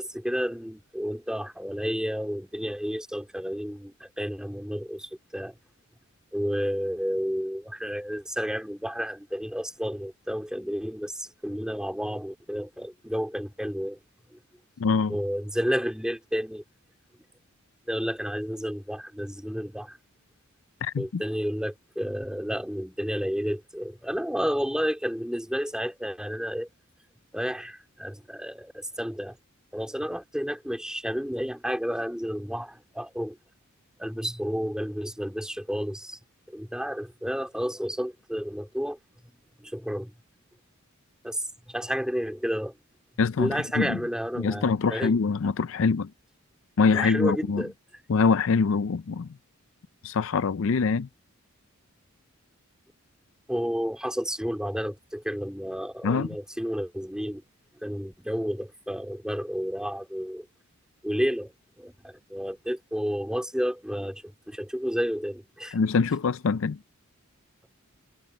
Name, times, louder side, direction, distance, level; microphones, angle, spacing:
voice 1, 0.0-5.5 6.3-14.0 14.3-14.4 15.1-16.6 17.9-20.0 21.0-26.7 27.3-29.4 29.7-33.4 34.0-36.2 36.5-39.0 39.6-40.1 41.2-42.8 43.4-45.2 46.9-48.0 53.5-57.4 57.8-60.5 61.0-61.5 61.8-65.8, equal, 5° right, 3.5 m, -31 dB
voice 2, 14.8-15.2 20.8-21.2 43.2-44.0 44.4-46.1 46.8-47.6 48.1-49.3 50.0-51.1 56.0-56.3 65.7-66.8, left 5 dB, 60° left, 0.4 m, -24 dB
head